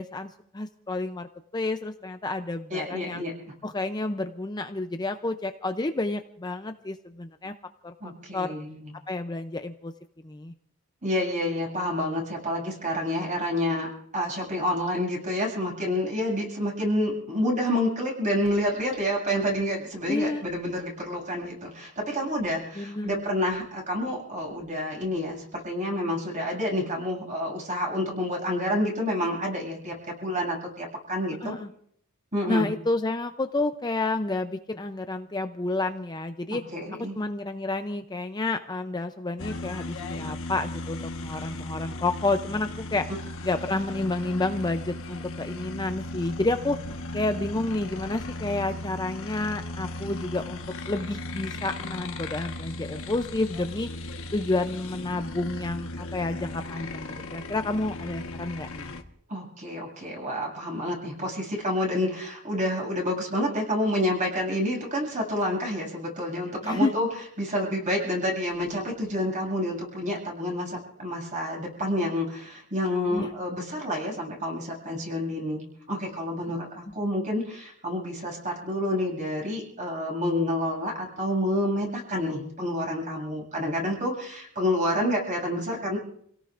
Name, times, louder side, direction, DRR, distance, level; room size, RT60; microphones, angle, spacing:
voice 1, 0.0-3.2 3.6-7.5 7.8-7.9 8.3-8.5 9.1-9.9 10.2-10.5 20.1-20.4 22.8-23.4 31.4-31.7 32.5-36.6 37.0-43.1 43.4-46.8 47.1-53.9 54.3-58.9 66.6-66.9 73.1-73.3, left 2 dB, 20° left, 8 dB, 0.5 m, -30 dB
voice 2, 2.7-3.3 8.0-8.9 11.0-31.6 32.3-32.7 36.5-37.2 59.3-67.1 67.4-86.0, left 1 dB, 35° right, -1 dB, 7.3 m, -29 dB
sound 1, 39.4-59.0, left 2 dB, 65° left, 1.3 m, -37 dB
29.5 x 17.5 x 2.5 m, 0.66 s
head